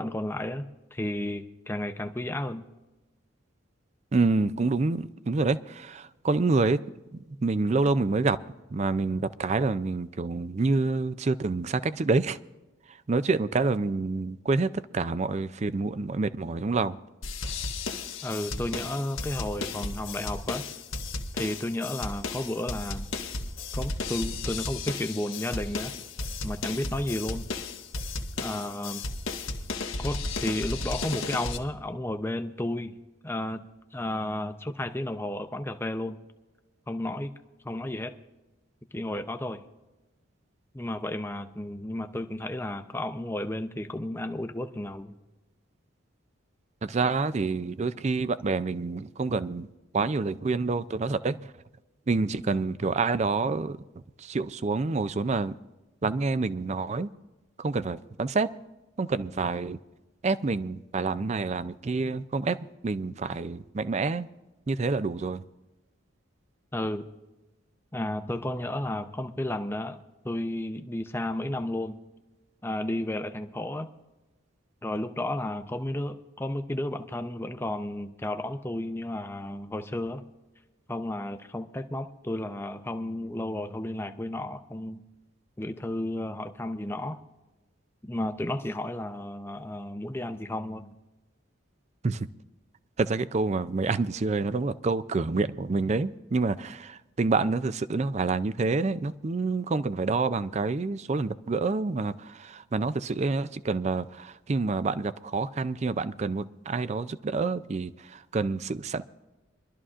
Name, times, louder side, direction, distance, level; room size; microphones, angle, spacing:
voice 1, 0.0-2.6 18.2-20.6 21.3-23.1 23.7-25.9 26.4-27.4 28.4-29.1 30.0-32.9 33.2-33.6 33.9-36.2 36.9-37.3 37.6-38.1 38.9-39.6 40.7-45.2 66.7-67.1 67.9-70.0 70.2-72.0 72.6-73.9 74.8-80.2 80.9-85.0 85.6-87.2 88.1-91.0, left 1 dB, 10° left, 0.6 m, -32 dB
voice 2, 4.1-6.8 7.4-8.4 8.7-12.4 13.1-17.0 46.8-49.7 49.9-51.5 52.1-53.8 54.2-55.5 56.0-57.1 57.6-58.5 59.0-59.8 60.2-64.3 64.7-65.4 92.0-92.3 93.0-109.0, right 3 dB, 35° right, 0.4 m, -27 dB
sound 1, 17.2-31.6, left 3 dB, 85° left, 1.3 m, -34 dB
24.5 x 12.5 x 2.5 m
head